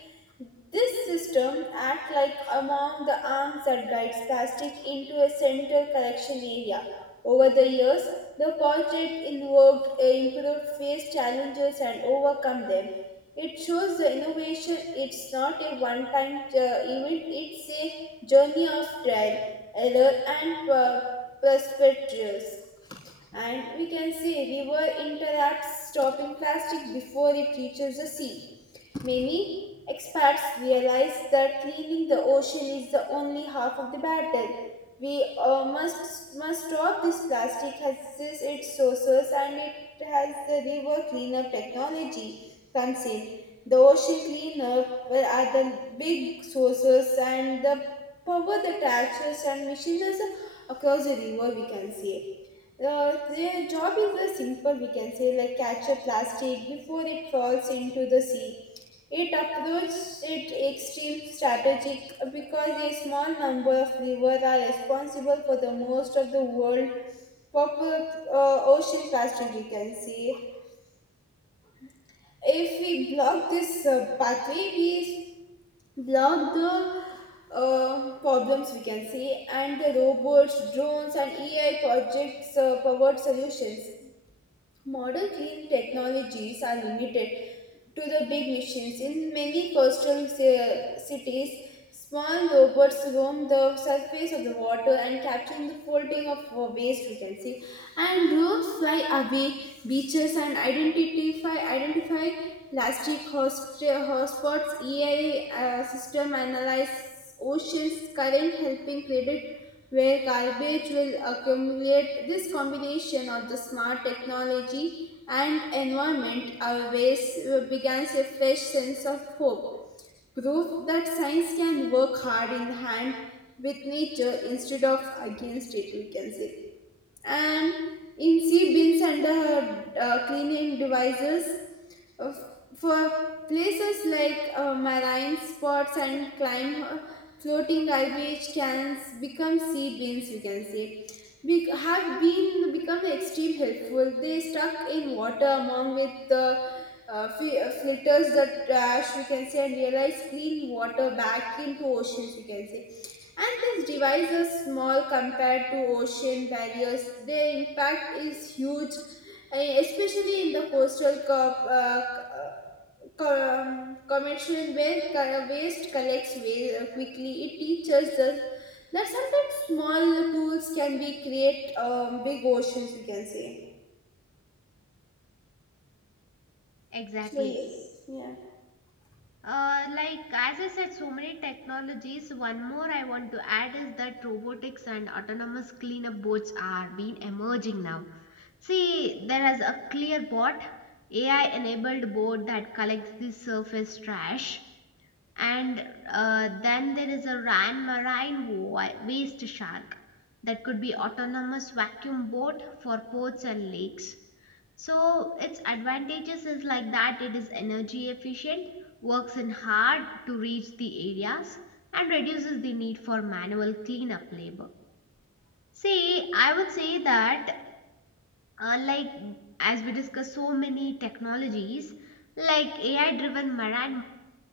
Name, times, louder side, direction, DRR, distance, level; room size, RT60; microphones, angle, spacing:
voice 1, 0.4-6.8 7.2-8.1 8.4-12.9 13.4-17.9 18.2-19.4 19.7-21.0 21.4-22.5 22.9-23.0 23.3-25.6 25.9-28.4 28.9-29.5 29.9-34.5 35.0-39.7 40.0-42.3 42.7-43.3 43.7-47.8 48.3-52.2 52.8-58.5 59.1-66.9 67.5-70.4 72.4-75.1 76.0-83.8 84.9-87.6 88.0-91.8 92.1-106.9 107.4-109.4 109.9-119.6 120.4-123.1 123.6-126.5 127.2-131.5 132.2-132.4 132.8-133.1 133.5-162.6 163.2-173.5 177.2-177.7 178.1-178.4, left 1 dB, 20° left, 0 dB, 3.1 m, -26 dB
voice 2, 176.9-177.6 179.4-188.0 188.4-190.7 191.1-194.6 195.4-199.8 200.4-204.1 204.8-208.6 209.0-211.5 211.9-214.7 215.8-217.4 218.6-221.8 222.4-224.0, left 3 dB, 85° left, 8 dB, 2.1 m, -29 dB
30.0 x 20.5 x 9.7 m, 0.98 s
head